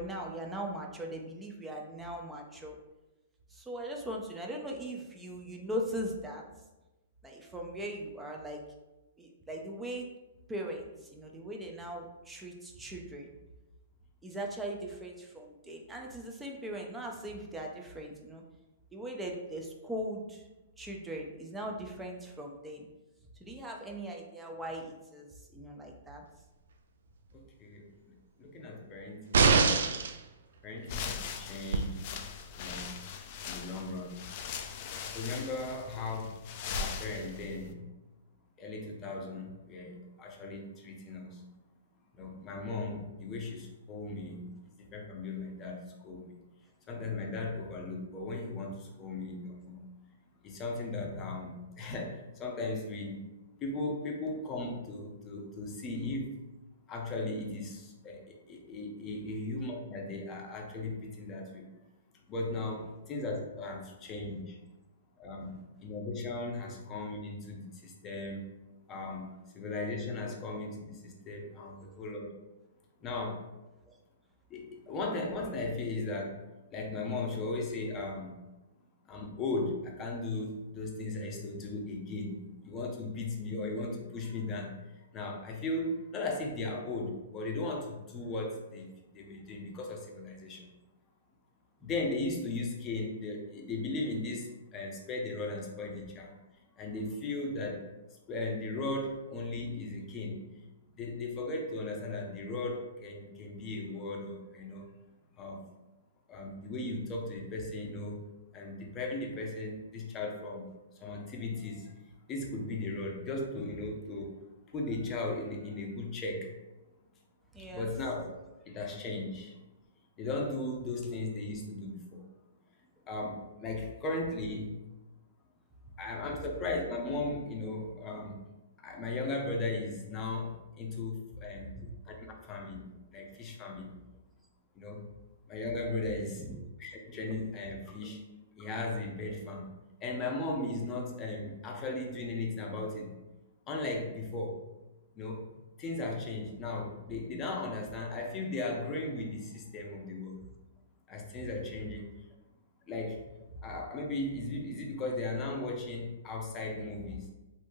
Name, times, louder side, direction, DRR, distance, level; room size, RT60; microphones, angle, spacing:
voice 1, 0.0-2.8 3.5-6.4 7.2-8.6 9.2-10.1 10.5-13.3 14.2-18.4 18.9-20.4 20.8-22.9 23.4-26.2 73.9-74.0 75.8-75.9 117.5-117.9 131.6-131.9 132.3-132.4 133.3-133.4 136.3-136.6 138.0-138.2, right 1 dB, 10° right, 0 dB, 0.5 m, -40 dB
voice 2, 27.3-27.9 28.4-29.8 30.6-32.0 32.5-32.9 33.4-34.2 35.0-36.3 36.7-37.9 38.6-41.4 42.2-46.3 46.9-49.8 50.4-53.2 53.6-56.3 56.9-61.7 62.3-64.6 65.2-65.6 65.8-68.4 68.9-72.3 73.0-73.4 74.5-76.3 76.7-78.4 79.1-84.8 85.1-90.7 91.8-96.4 96.8-97.8 98.3-100.4 100.9-104.9 105.4-105.6 106.3-108.2 108.5-110.7 111.0-111.9 112.3-114.3 114.7-116.5 117.7-118.3 118.7-119.6 120.2-122.2 123.1-124.8 126.0-128.4 128.8-131.7 132.1-133.9 134.8-135.0 135.5-136.4 136.8-138.2 138.6-139.7 140.0-143.1 143.7-144.6 145.1-145.5 145.8-150.4 151.1-152.1 152.9-153.2 153.6-157.3, left 2 dB, 25° left, 0 dB, 0.7 m, -37 dB
sound 1, 29.3-30.2 31.7-31.8, right 5 dB, 75° right, 0.3 m, -23 dB
sound 2, 30.8-37.7, left 6 dB, 45° left, 0.3 m, -40 dB
3.3 x 2.7 x 2.6 m, 1.0 s
hypercardioid pair, 130°, 0 cm